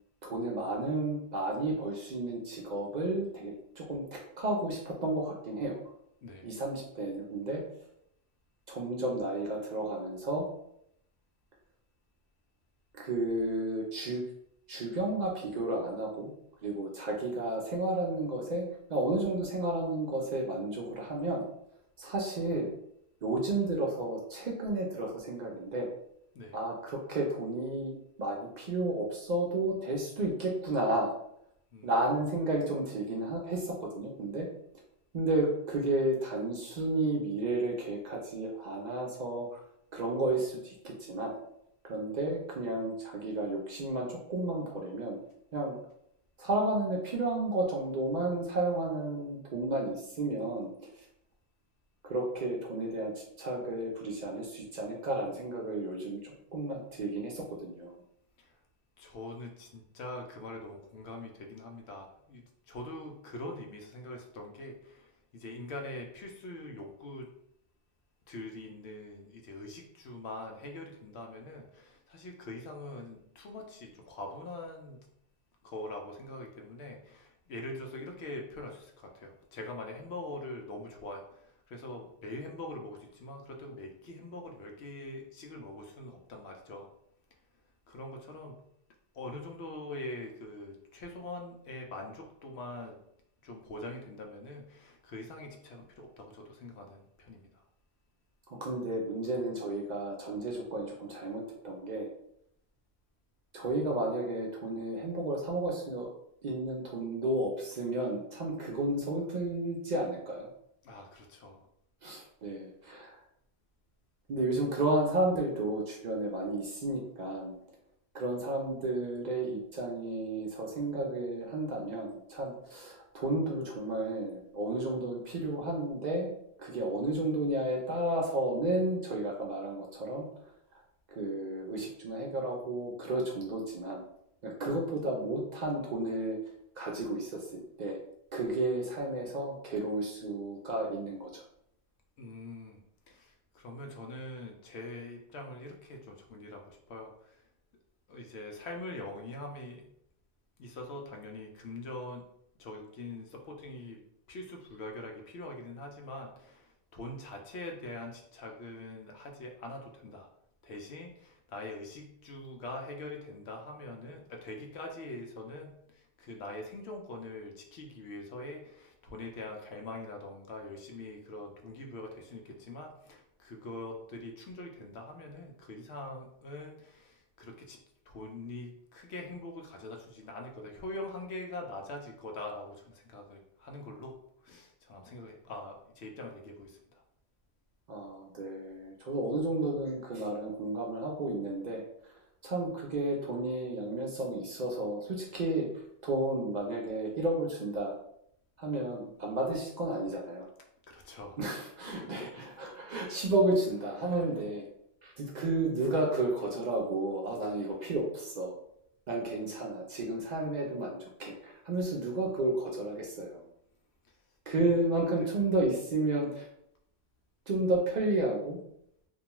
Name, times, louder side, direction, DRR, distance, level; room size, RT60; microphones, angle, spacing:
voice 1, 0.2-5.8 6.4-7.6 8.7-10.5 13.0-14.2 14.7-16.3 16.6-21.4 22.0-22.7 23.2-25.9 26.5-31.1 31.8-34.5 35.1-39.6 39.9-41.3 41.8-45.2 45.5-45.8 46.4-50.7 52.0-58.0 98.5-102.1 103.5-106.1 106.4-110.5 112.0-113.1 114.3-117.6 118.1-126.3 126.6-130.3 131.1-134.0 134.4-136.4 136.8-138.0 138.3-141.4 187.9-191.8 192.4-195.7 196.0-197.9 198.6-200.5 201.4-204.6 205.0-208.5 209.1-213.4 214.5-216.5 217.5-218.6, right 2 dB, 55° right, -1 dB, 0.5 m, -32 dB
voice 2, 6.2-6.6 26.3-26.6 31.7-31.9 58.4-58.6 59.0-67.3 68.3-75.1 75.6-86.9 87.9-88.6 89.1-93.0 93.4-97.6 110.8-111.6 142.2-142.8 143.1-147.4 148.1-149.9 150.6-152.3 152.6-160.3 160.6-177.8 178.1-184.2 184.4-187.0 200.9-201.4 201.9-202.5 214.1-214.2 214.6-214.8 215.2-215.3, left 2 dB, 85° left, 2 dB, 0.8 m, -43 dB
2.4 x 2.2 x 2.9 m, 0.73 s
omnidirectional pair, 1.1 m